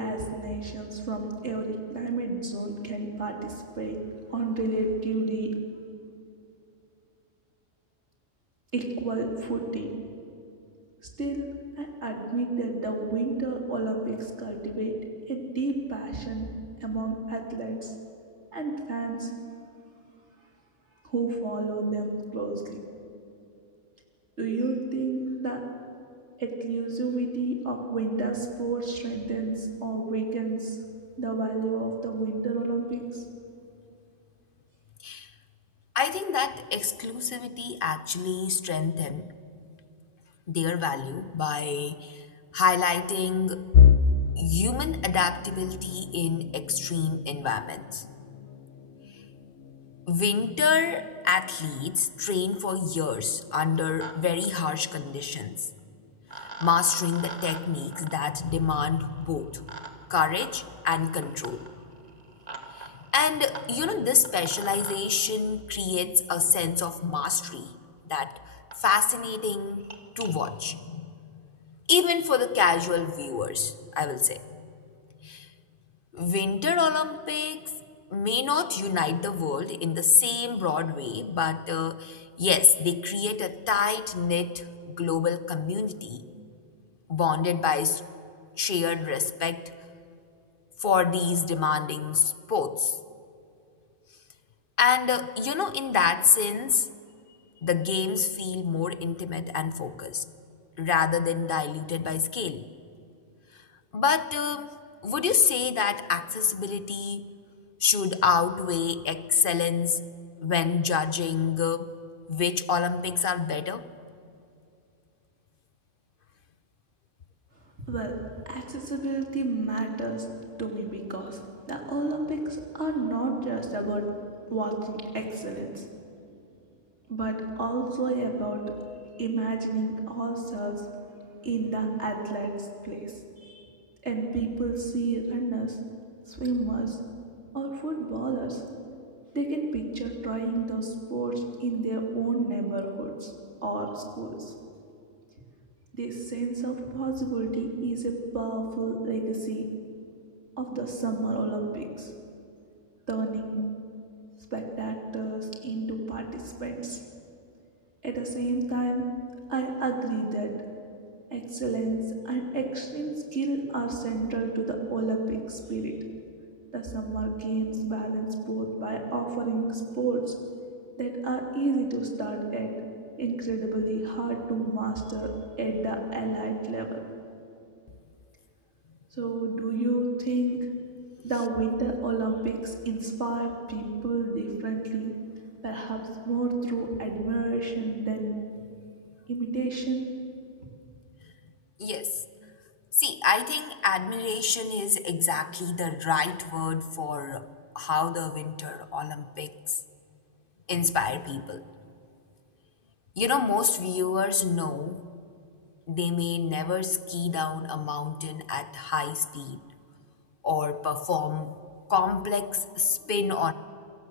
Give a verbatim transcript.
as nations from every climate zone can participate on relatively equal footing. Still, I admit that the Winter Olympics cultivate a deep passion among athletes and fans who follow them closely. Do you think the exclusivity of winter sports strengthens or weakens the value of the Winter Olympics? I think that exclusivity actually strengthened their value by highlighting human adaptability in extreme environments. Winter athletes train for years under very harsh conditions, mastering the techniques that demand both courage and control. And you know, this specialization creates a sense of mastery that fascinating to watch, even for the casual viewers, I will say. Winter Olympics may not unite the world in the same broad way, but uh, yes, they create a tight knit global community bonded by s- shared respect for these demanding sports. And uh, you know, in that sense, the games feel more intimate and focused rather than diluted by scale. But um, would you say that accessibility should outweigh excellence when judging uh, which Olympics are better? Well, accessibility matters to me because the Olympics are not just about watching excellence, but also about imagining ourselves in the athlete's place. And people see runners, swimmers, or footballers, they can picture trying those sports in their own neighborhoods or schools. This sense of possibility is a powerful legacy of the Summer Olympics, turning spectators into participants. At the same time, I agree that excellence and extreme skill are central to the Olympic spirit. The Summer Games balance both by offering sports that are easy to start and incredibly hard to master at the elite level. So, do you think the Winter Olympics inspire people differently, perhaps more through admiration than imitation? Yes. See, I think admiration is exactly the right word for how the Winter Olympics inspire people. You know, most viewers know they may never ski down a mountain at high speed or perform complex spin on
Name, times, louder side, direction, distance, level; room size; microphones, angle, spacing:
voice 1, 0.0-4.0 4.3-5.5 8.7-9.9 11.2-11.5 11.8-14.9 15.3-16.4 16.8-17.9 18.5-19.3 21.0-22.8 24.4-25.6 26.4-30.8 31.2-33.2 117.9-118.1 118.5-120.3 120.6-121.4 121.7-124.0 124.5-125.8 127.1-128.6 129.2-130.9 131.4-133.0 133.4-133.6 134.0-135.8 136.3-137.0 137.5-138.6 139.3-143.3 143.6-144.5 145.9-149.6 150.6-152.1 153.1-153.6 154.5-157.0 158.0-159.1 159.5-160.5 161.3-165.9 166.7-170.3 171.0-172.7 173.2-175.3 175.6-177.0 179.2-180.6 181.2-185.1 185.6-188.3 189.3-190.0, right 3 dB, 65° right, 3.4 m, -30 dB
voice 2, 35.9-39.3 40.5-42.2 42.5-43.7 44.4-48.0 50.1-55.5 56.6-59.7 60.1-61.7 62.7-67.8 68.1-68.5 68.8-69.8 70.2-71.1 71.9-74.6 75.2-75.5 76.1-77.6 78.1-84.6 85.0-86.2 87.1-88.0 88.6-89.6 90.8-93.0 94.8-96.9 97.6-100.2 100.8-102.6 103.9-104.7 105.0-107.2 107.8-110.0 110.4-111.9 112.3-113.9 191.8-192.2 193.0-197.5 197.7-199.5 200.7-201.6 203.2-205.0 205.9-209.6 210.4-211.6 211.9-213.5, left 6 dB, 50° left, 1.0 m, -27 dB
sound 1, 43.7-55.6 56.0-56.3 56.6-56.8 57.7-58.1, left 7 dB, 75° left, 1.1 m, -28 dB
sound 2, 52.0-52.1 52.3-52.8 53.6-54.1 54.4-54.5 55.8-55.9 56.3-65.0 66.3-66.4 67.2-67.3 68.0-68.1 68.3-68.4 68.7-68.8 69.1-69.3 69.7-70.3, right 2 dB, 30° right, 1.9 m, -43 dB
28.0 x 24.0 x 7.9 m
omnidirectional pair, 1.3 m